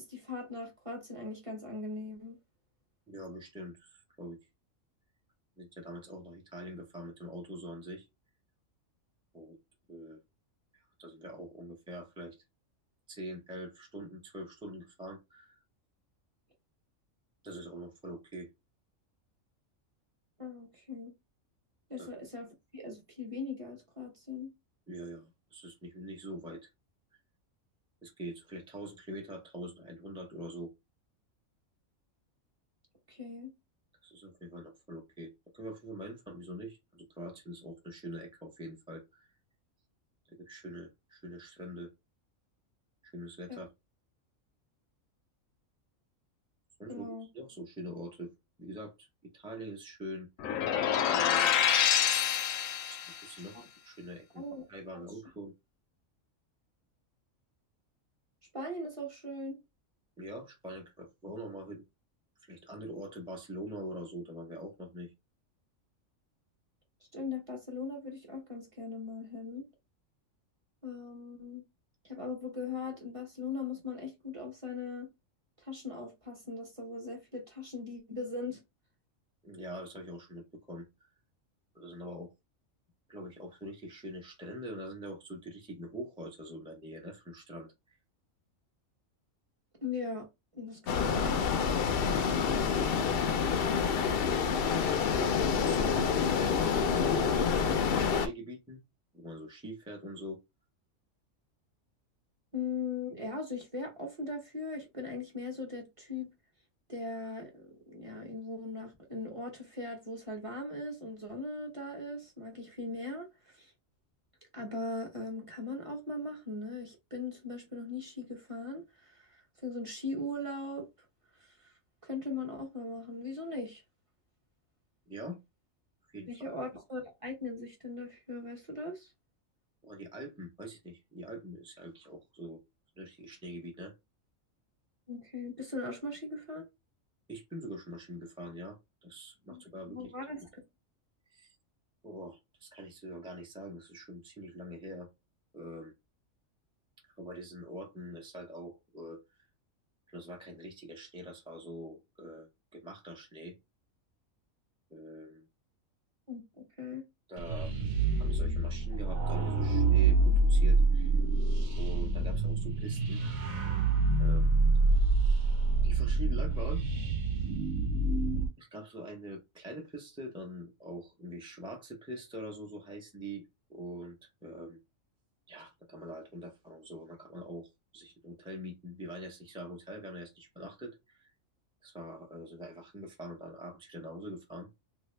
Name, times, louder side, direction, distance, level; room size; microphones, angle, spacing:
voice 1, 0.0-2.4 20.4-21.1 21.9-24.5 33.1-33.5 43.5-43.6 46.9-47.3 53.5-53.7 54.4-54.6 54.9-55.0 58.5-59.6 67.1-69.7 70.8-71.6 72.0-75.1 75.6-78.6 89.8-90.3 90.5-91.5 102.5-106.3 106.9-113.7 114.5-120.9 121.4-121.5 122.0-123.8 126.3-129.1 135.1-136.7 139.5-140.5 156.3-157.0, left 3 dB, 25° right, 1.0 m, -39 dB
voice 2, 3.1-4.4 5.6-8.1 9.3-9.6 9.9-10.2 10.7-12.4 13.1-15.6 17.4-18.5 22.0-22.1 24.9-26.7 28.0-30.7 34.0-39.3 40.3-41.9 43.0-43.7 46.8-48.3 48.6-49.1 49.3-50.3 51.0-51.5 52.9-53.6 53.8-54.4 54.7-55.5 60.2-61.8 62.4-65.1 79.4-81.1 81.7-82.3 83.1-88.0 93.4-98.8 99.1-100.4 125.1-125.4 126.1-126.6 129.8-132.6 133.0-133.9 137.3-140.1 141.3-141.5 142.0-145.1 145.5-145.9 147.2-149.5 150.1-153.6 154.9-155.4 157.3-157.8 158.2-161.1 161.8-163.2 164.2-164.5 165.8-166.8 168.6-174.2 174.4-174.8 175.5-181.3 181.8-184.7, equal, 5° right, 0.5 m, -44 dB
sound 1, 50.4-53.2, left 9 dB, 80° left, 1.0 m, -27 dB
sound 2, 90.9-98.3, left 6 dB, 60° left, 0.6 m, -28 dB
Sci-Fi Morph, 157.4-168.5, right 3 dB, 85° right, 1.1 m, -27 dB
2.9 x 2.7 x 3.2 m
omnidirectional pair, 1.4 m